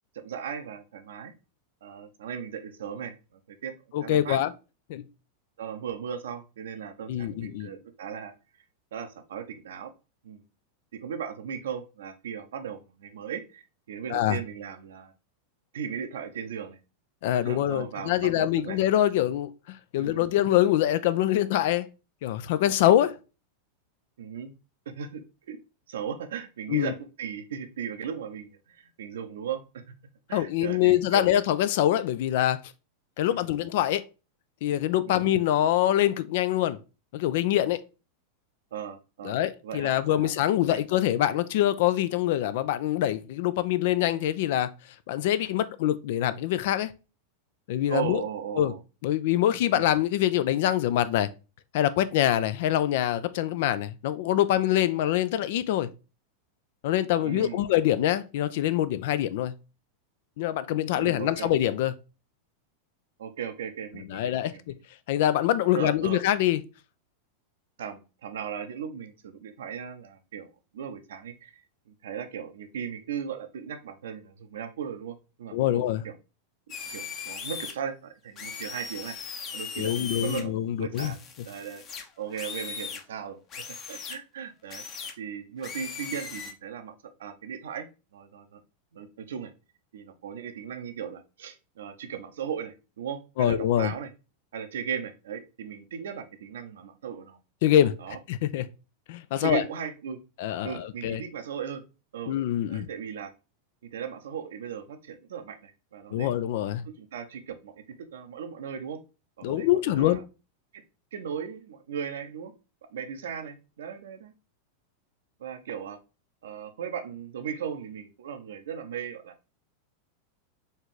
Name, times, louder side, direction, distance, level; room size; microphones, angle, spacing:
voice 1, 0.2-1.3 1.8-3.7 4.0-4.4 5.6-8.3 8.9-9.9 10.2-10.4 10.9-13.6 13.9-15.1 15.7-16.8 17.4-18.8 20.0-20.3 24.2-24.5 24.9-25.6 25.9-29.6 30.3-31.2 33.3-33.6 35.0-35.3 38.7-40.3 40.6-40.8 47.9-48.8 49.7-49.8 57.2-57.7 60.9-61.5 63.2-64.6 65.7-66.2 67.8-70.5 70.7-71.6 71.9-76.1 76.9-79.2 79.5-81.2 81.4-81.8 82.2-83.4 83.7-84.8 85.2-87.9 88.1-88.6 88.9-89.5 89.9-94.1 94.5-97.4 98.0-98.2 99.4-100.2 100.6-101.8 102.1-102.4 102.7-103.3 103.9-106.3 106.8-109.0 109.4-110.2 110.7-110.8 111.1-112.5 112.9-114.3 115.4-116.0 116.4-119.3, right 8 dB, 60° right, 0.7 m, -37 dB
voice 2, 3.9-4.5 4.9-5.0 7.1-7.7 14.1-14.4 17.2-21.9 22.2-23.2 26.7-26.9 30.3-32.6 33.2-34.0 34.6-36.8 37.1-37.8 39.2-44.7 45.1-46.9 47.7-48.2 48.6-48.7 49.0-51.3 51.7-55.9 56.8-59.5 60.4-61.9 64.1-64.7 65.1-66.6 75.5-76.0 79.8-81.1 93.4-93.9 97.6-97.9 98.3-98.7 99.1-99.6 100.4-101.2 102.3-102.9 106.1-106.8 109.4-110.2, left 12 dB, 50° left, 0.4 m, -24 dB
sound 1, 76.7-77.7 78.4-80.4 80.9-83.0 83.5-84.2 84.7-85.1 85.6-86.5, left 6 dB, 30° left, 0.8 m, -38 dB
4.4 x 3.3 x 3.0 m
figure-of-eight pair, 90°, 0 cm